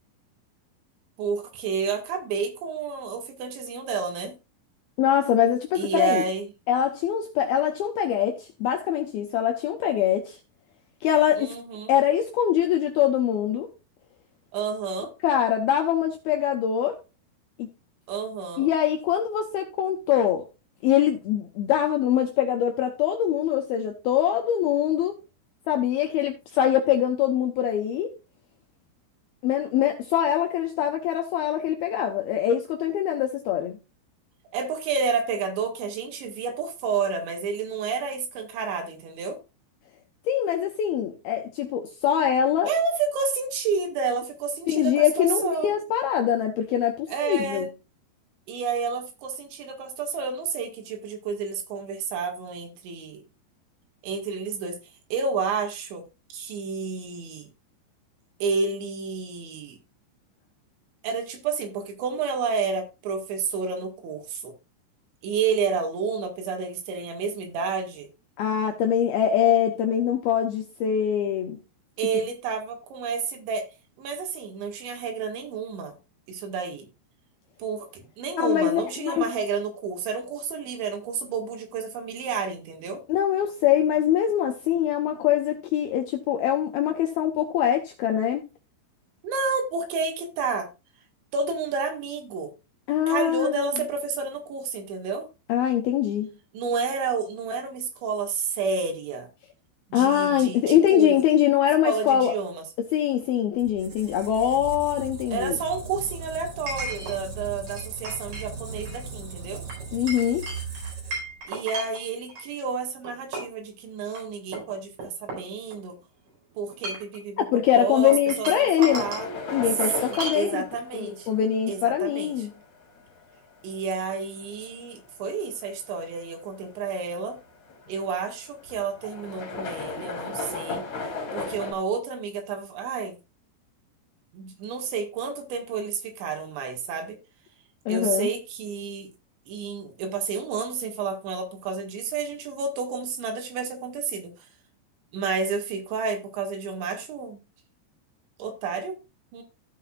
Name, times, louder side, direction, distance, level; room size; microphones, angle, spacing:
voice 1, 1.2-4.4 5.8-6.5 11.4-11.9 14.5-15.1 18.1-18.7 34.5-39.4 42.7-45.8 47.1-47.7 48.5-53.2 54.0-54.8 55.1-56.0 56.3-57.5 58.4-59.8 61.0-64.5 65.2-68.1 72.0-73.7 74.0-75.9 76.3-76.9 77.6-83.0 89.2-90.7 91.3-92.5 93.1-95.3 96.5-99.3 99.9-101.2 101.8-102.6 105.3-109.6 111.5-116.0 116.6-119.3 120.0-121.3 121.7-122.5 123.6-127.4 127.9-130.8 131.3-133.2 134.3-137.2 137.9-139.1 139.5-144.3 145.1-147.4 148.4-149.0 149.3-149.4, right 5 dB, 75° right, 4.0 m, -30 dB
voice 2, 5.0-6.2 6.7-10.4 11.0-11.6 11.9-13.7 15.2-17.0 17.6-17.7 18.6-20.5 20.8-25.2 25.7-28.1 29.4-33.8 40.3-42.7 44.7-47.7 68.4-71.6 78.4-79.2 83.1-88.4 92.9-93.6 95.5-96.3 99.9-102.3 102.9-105.6 109.9-110.5 117.4-119.0 119.5-120.6 120.9-122.5 137.9-138.3, left 10 dB, 75° left, 2.3 m, -23 dB
Chink clink, 103.2-103.3 106.7-107.2 107.7-108.5 108.8-109.0 109.7-112.5 113.0-113.6 114.1-114.2 114.5-115.9 116.6-117.2 118.1-119.3 120.1-120.5, right 2 dB, 50° right, 5.7 m, -35 dB
Squeak, 103.6-111.4, right 4 dB, 35° right, 1.8 m, -38 dB
sound 1, 118.9-131.7, left 3 dB, 40° left, 2.9 m, -36 dB
15.0 x 5.9 x 2.4 m
omnidirectional pair, 5.4 m